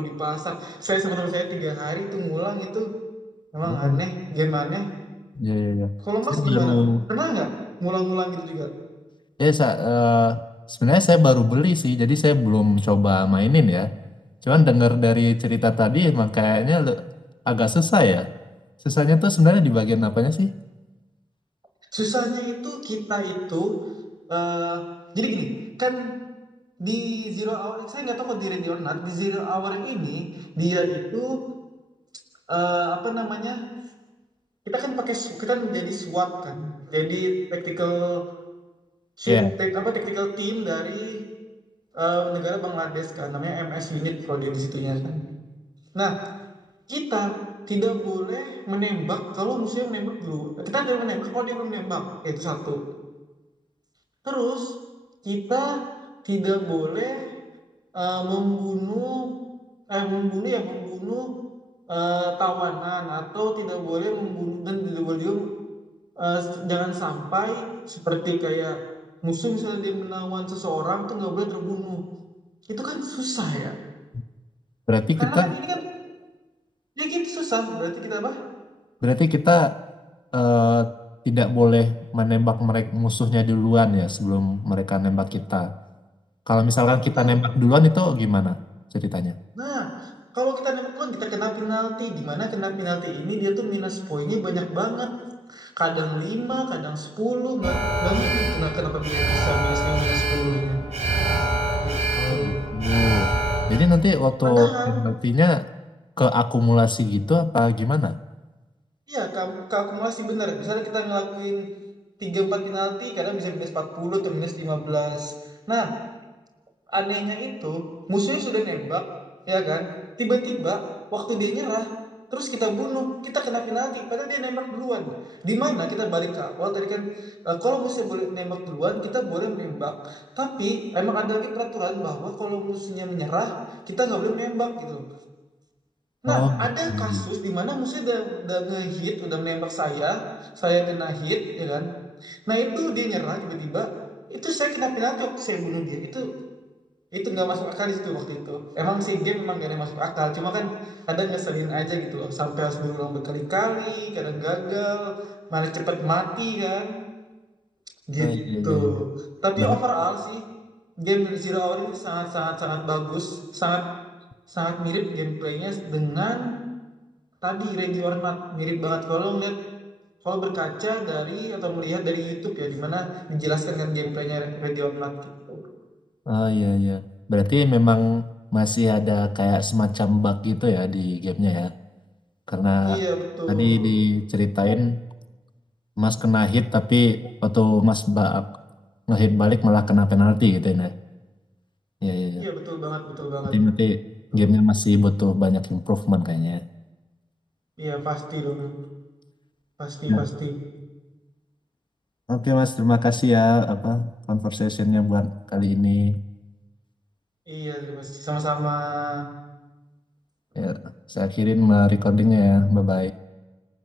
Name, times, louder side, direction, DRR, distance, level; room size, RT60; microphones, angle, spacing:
voice 1, 0.0-2.9 3.5-4.9 6.0-6.8 7.1-7.5 7.8-8.7 19.9-20.0 21.9-23.8 24.3-24.8 25.1-25.5 25.8-26.1 26.8-31.4 32.5-33.6 34.7-38.3 39.2-41.2 41.9-45.3 45.9-46.2 46.9-47.4 47.7-52.8 54.2-54.7 55.2-55.8 56.2-57.3 57.9-59.3 59.9-61.3 61.9-65.5 66.2-68.8 69.2-72.0 72.7-73.7 75.2-75.8 77.0-78.4 86.9-87.3 89.6-95.1 95.5-100.8 101.8-102.0 102.3-102.6 104.4-105.0 109.1-111.7 112.2-115.3 115.7-115.9 116.9-119.1 119.5-119.9 120.2-121.9 122.3-133.5 133.9-135.0 136.2-141.9 142.2-143.9 144.3-146.3 147.1-157.1 158.1-158.3 158.6-159.1 159.4-160.4 161.0-163.8 164.5-166.6 167.4-169.5 170.2-175.1 175.5-175.6 182.8-184.0 192.4-193.5 194.3-194.6 197.8-198.8 199.8-200.5 207.5-209.3, right 1 dB, 40° right, 6 dB, 5.8 m, -27 dB
voice 2, 3.6-4.1 5.4-5.9 6.4-7.0 9.4-10.4 10.7-13.9 14.4-17.0 17.5-18.3 18.8-20.5 39.3-39.5 74.9-75.5 79.0-79.8 80.3-80.9 81.3-85.7 86.5-88.6 88.9-89.4 102.2-103.3 103.7-105.7 106.2-108.2 136.3-136.7 136.9-137.3 158.2-158.9 159.6-159.8 176.3-177.0 177.3-181.7 182.5-183.0 183.5-185.0 186.0-188.5 189.1-190.9 192.0-192.4 193.5-194.0 194.3-196.6 200.1-200.3 202.3-206.2 210.6-210.8 211.1-213.1, left 3 dB, 45° left, 10 dB, 0.9 m, -20 dB
Alarm, 97.6-103.8, right 2 dB, 85° right, 6.7 m, -24 dB
29.0 x 21.5 x 9.1 m, 1.2 s
cardioid pair, 45°, 11 cm